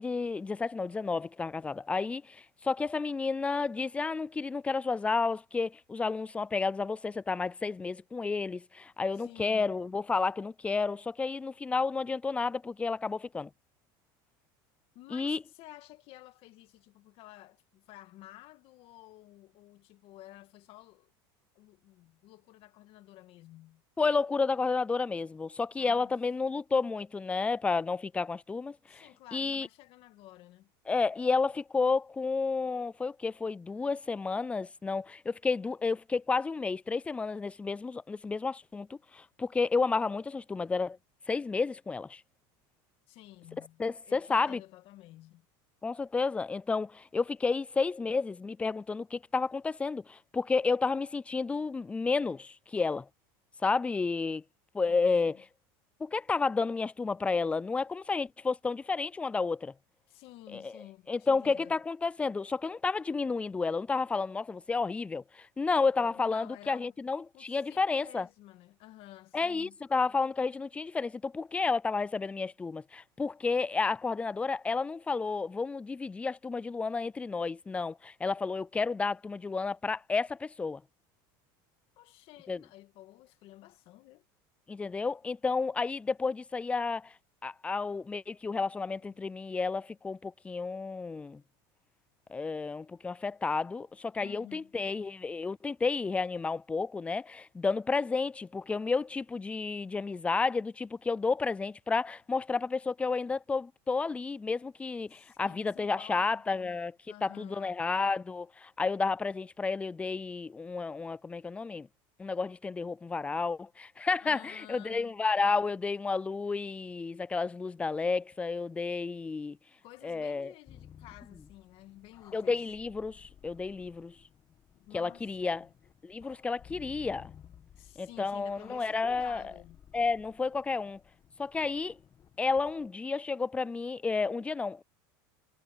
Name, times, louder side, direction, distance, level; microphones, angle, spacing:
voice 1, 0.0-13.5 15.1-15.4 24.0-29.0 29.3-29.7 30.9-41.0 41.3-42.2 43.8-44.6 45.8-53.1 53.6-54.4 54.7-55.4 56.0-59.7 60.5-60.7 61.1-68.3 69.3-80.8 82.5-82.6 84.7-87.1 87.4-91.4 92.3-106.9 107.2-111.9 112.2-119.6 120.0-120.5 122.3-124.2 124.9-125.7 126.0-127.3 128.0-129.5 129.9-131.0 131.4-132.0 132.4-134.8, left 4 dB, 10° left, 0.4 m, -31 dB
voice 2, 9.1-9.7 14.9-21.1 21.5-23.8 25.8-26.1 28.9-30.7 43.1-45.5 54.9-55.1 60.1-61.7 66.0-67.0 67.3-69.8 82.0-84.2 89.1-89.2 94.2-94.7 105.1-106.8 107.1-107.8 114.2-115.2 119.8-122.6 124.7-125.7 127.8-129.8, left 16 dB, 55° left, 2.1 m, -52 dB
sound 1, 120.7-132.9, left 9 dB, 30° left, 1.9 m, -56 dB
supercardioid pair, 130°, 12 cm